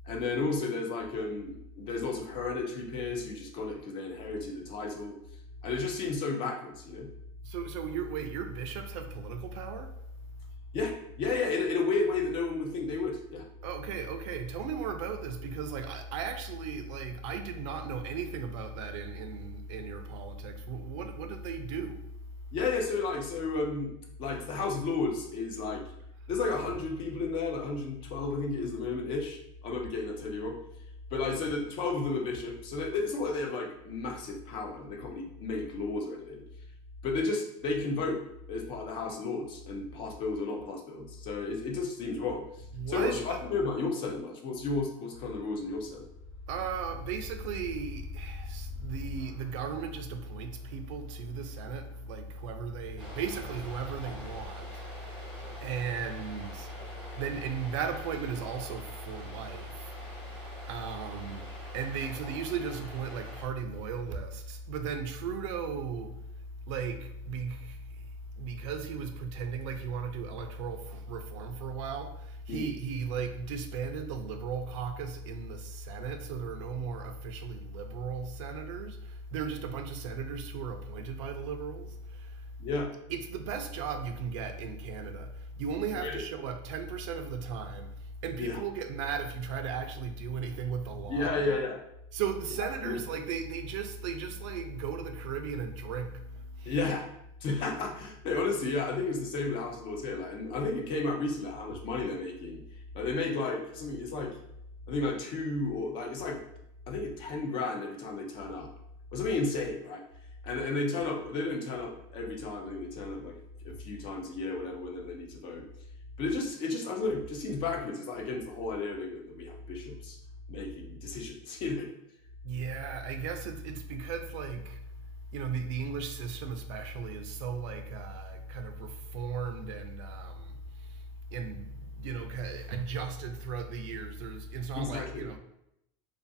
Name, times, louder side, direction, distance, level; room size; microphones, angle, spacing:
voice 1, 0.1-5.2 5.6-7.1 10.7-13.5 22.5-23.9 24.2-25.8 26.3-29.4 29.6-30.6 31.1-36.4 37.0-38.2 38.5-42.4 42.9-46.1 72.5-72.7 82.6-82.9 85.9-86.2 88.4-88.6 91.1-91.8 92.8-92.9 96.7-97.0 97.4-102.6 102.9-104.4 104.9-106.4 106.9-108.7 109.1-110.0 110.4-113.4 113.6-115.6 116.2-120.2 120.5-121.9 134.8-135.3, left 3 dB, 30° left, 0.4 m, -33 dB
voice 2, 7.4-9.9 13.6-22.0 26.6-26.7 42.7-43.4 46.5-55.3 55.6-56.7 57.2-60.3 60.7-66.2 66.7-82.5 83.1-91.4 92.1-96.8 122.4-124.8 125.3-131.0 131.3-135.4, right 5 dB, 70° right, 0.4 m, -36 dB
sound 1, 45.0-54.5, left 5 dB, 60° left, 1.0 m, -47 dB
sound 2, 53.0-63.4, equal, ahead, 0.8 m, -46 dB
2.4 x 2.3 x 2.6 m
supercardioid pair, 165°, 16 cm